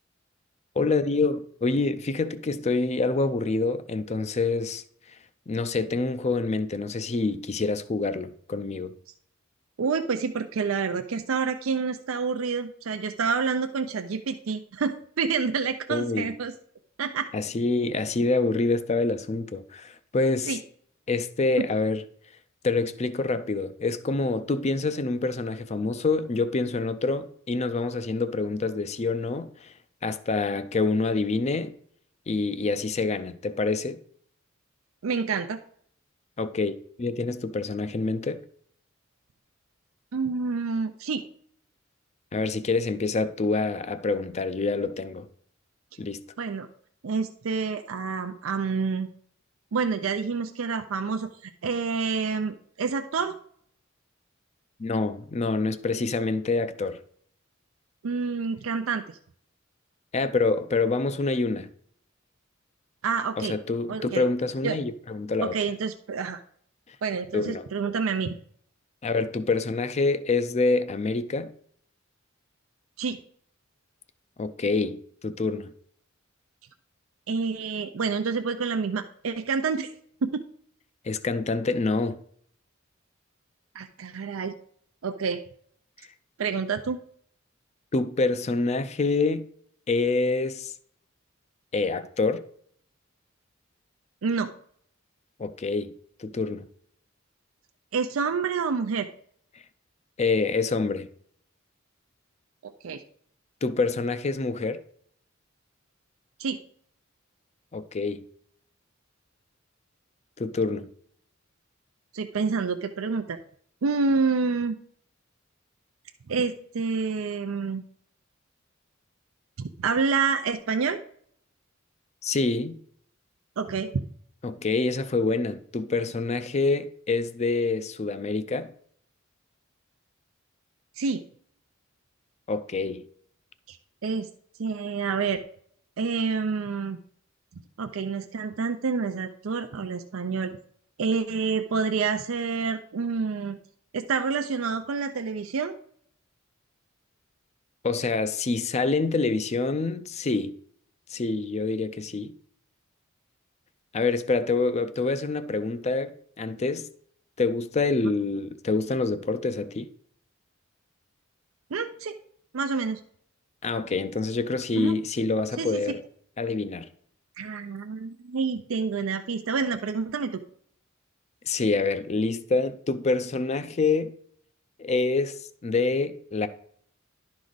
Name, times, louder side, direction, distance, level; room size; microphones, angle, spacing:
voice 1, 0.8-4.8 5.5-8.9 15.9-16.3 17.3-20.6 21.1-22.0 22.6-29.7 30.0-31.7 32.3-34.0 36.4-36.7 37.0-38.4 42.3-45.3 46.0-46.2 54.8-57.0 60.1-61.7 63.4-65.6 67.3-67.7 69.0-71.5 74.4-75.7 81.1-82.2 87.9-89.5 89.9-90.7 91.7-92.5 95.4-95.9 96.2-96.7 100.2-101.1 103.6-104.8 107.7-108.2 110.4-110.9 122.2-122.8 124.4-128.7 132.5-133.0 147.8-150.5 151.1-152.3 153.9-156.9 157.4-159.9 163.6-166.0 166.4-166.9 171.5-174.1 174.8-176.5, left 3 dB, 35° left, 0.5 m, -26 dB
voice 2, 9.8-16.5 17.0-17.3 20.5-20.6 21.6-21.7 35.0-35.6 40.1-41.2 46.4-46.7 47.0-49.1 49.7-53.3 58.0-59.0 63.0-63.5 63.9-64.3 64.6-64.8 65.4-66.4 67.0-68.4 73.0-73.2 77.3-79.9 80.2-80.4 83.7-84.5 85.0-85.4 86.4-87.0 94.2-94.5 97.9-99.1 102.6-103.0 106.4-106.6 112.1-113.4 113.8-114.8 116.3-117.8 119.6-121.0 123.6-123.9 131.0-131.2 133.7-133.8 134.0-134.3 134.6-135.4 136.0-137.0 137.8-140.6 141.0-143.6 143.9-145.7 161.7-162.1 162.5-163.0 164.8-165.0 165.6-165.9 167.4-170.4, right 5 dB, 90° right, 0.5 m, -28 dB
11.5 x 4.8 x 4.0 m
head